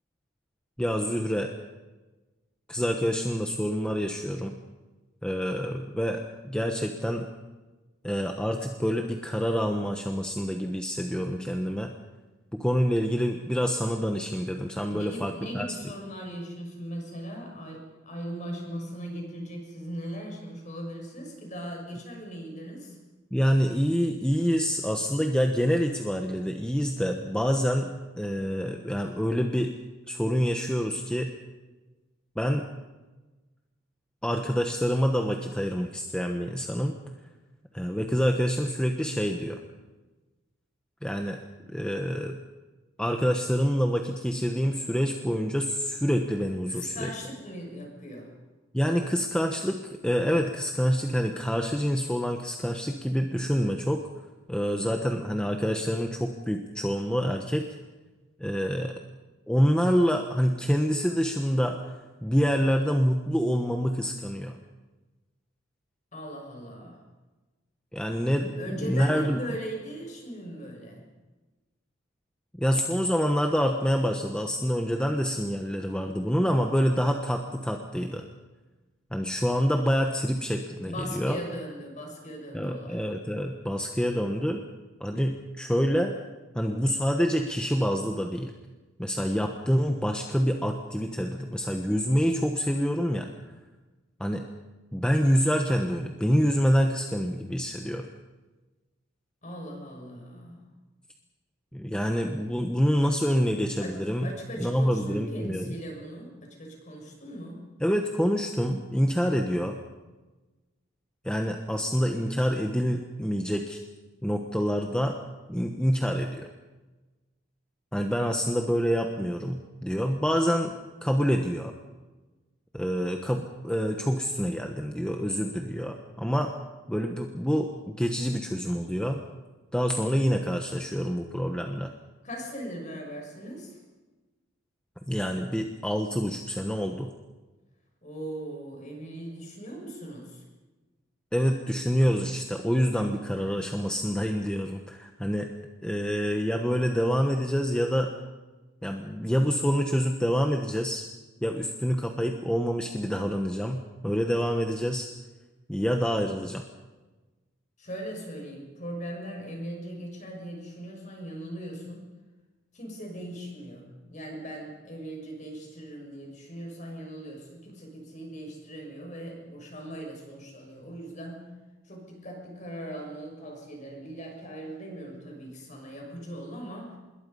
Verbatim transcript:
Ya Zühre, kız arkadaşımla sorunlar yaşıyorum. Ee, ve gerçekten e, artık böyle bir karar alma aşamasında gibi hissediyorum kendime. Bu konuyla ilgili biraz sana danışayım dedim. Sen böyle Peki farklı ne gibi perspektif. sorunlar yaşıyorsun mesela? Ay- ayrılma aşamasına getirecek sizi neler yaşamış olabilirsiniz ki daha geçen gün iyiydiniz. Yani iyi iyiyiz aslında, ya genel itibariyle de iyiyiz de bazen e, yani öyle bir sorun yaşıyoruz ki ben arkadaşlarıma da vakit ayırmak isteyen bir insanım. E, ve kız arkadaşım sürekli şey diyor. Yani e, arkadaşlarımla vakit geçirdiğim süreç boyunca sürekli beni huzursuz ediyor. Kıskançlık mı yapıyor? Yani kıskançlık, e, evet kıskançlık, hani karşı cinsi olan kıskançlık gibi düşünme çok. E, zaten hani arkadaşlarımın çok büyük çoğunluğu erkek. E, onlarla hani kendisi dışında bir yerlerde mutlu olmamı kıskanıyor. Allah Allah. Yani ne Önceden de nerede mi böyleydi, şimdi mi böyle? Ya son zamanlarda artmaya başladı. Aslında önceden de sinyalleri vardı bunun ama böyle daha tatlı tatlıydı. Hani şu anda bayağı trip şeklinde geliyor. Baskıya döndü, baskıya döndü Evet, olay. evet, evet. Baskıya döndü. Hani şöyle, hani bu sadece kişi bazlı da değil. Mesela yaptığım başka bir aktivite. Mesela yüzmeyi çok seviyorum ya. Hani ben yüzerken de öyle. Beni yüzmeden kıskanıyor gibi hissediyorum. Allah Allah. Yani bu, bunun nasıl önüne A- geçebilirim? Açık Ne açık konuştun mu yapabilirim bilmiyorum. kendisiyle bunu? Açık açık konuştun mu? Evet, konuştum. İnkar ediyor. Yani aslında inkar edilmeyecek noktalarda in- inkar ediyor. Hani ben aslında böyle yapmıyorum diyor. Bazen kabul ediyor. Ee, kap- e, çok üstüne geldim diyor. Özür diliyor. Ama böyle bu, bu geçici bir çözüm oluyor. Daha sonra yine karşılaşıyorum bu problemle. Kaç senedir berabersiniz? Yani bir altı buçuk sene oldu. Oo, evliliği düşünüyor musunuz? Evet, düşünüyoruz işte. O yüzden bir karar aşamasındayım diyorum. Hani e, ya böyle devam edeceğiz ya da ya, ya bu sorunu çözüp devam edeceğiz ya üstünü kapayıp olmamış gibi davranacağım. Öyle devam edeceğiz ya da ayrılacağım. Şöyle söyleyeyim, problemler evlenince geçer diye düşünüyorsan yanılıyorsun. Kimse değişmiyor. Yani ben evlenince değiştiririm diye düşünüyorsan yanılıyorsun. Kimse kimseyi değiştiremiyor ve boşanmayla sonuçlanıyor. O yüzden çok dikkatli karar almanı tavsiye ederim. İlla ki ayrıl demiyorum tabii ki sana, yapıcı ol ama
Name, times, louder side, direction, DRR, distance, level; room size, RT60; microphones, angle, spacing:
voice 1, 0.8-1.5 2.7-4.6 5.2-7.3 8.0-11.9 12.5-15.7 23.3-29.7 30.1-31.3 32.4-32.7 34.2-37.0 37.7-39.6 41.0-41.4 41.7-42.3 43.0-47.1 48.7-54.0 54.5-57.7 58.4-58.9 59.5-64.6 67.9-68.5 68.8-69.4 72.5-78.2 79.1-81.4 82.5-84.6 85.0-86.1 86.5-88.5 89.0-93.3 94.2-94.4 94.9-98.1 101.7-104.3 104.6-105.7 107.8-109.8 111.2-113.8 114.2-115.2 115.5-116.5 117.9-120.7 121.0-121.7 122.7-126.5 126.9-129.2 129.7-131.9 135.1-137.1 141.3-145.5 145.8-148.1 148.8-151.1 151.4-155.1 155.7-156.6, equal, 5° left, 3 dB, 1.2 m, -27 dB
voice 2, 14.9-23.0 46.7-48.3 66.1-67.0 68.6-71.0 80.8-83.0 99.4-100.6 103.8-103.9 104.2-107.6 132.2-133.8 138.0-140.4 157.8-162.1 162.7-171.5 171.8-177.0, equal, 35° left, 2 dB, 6.5 m, -39 dB
26.0 x 21.5 x 5.5 m, 1.2 s
head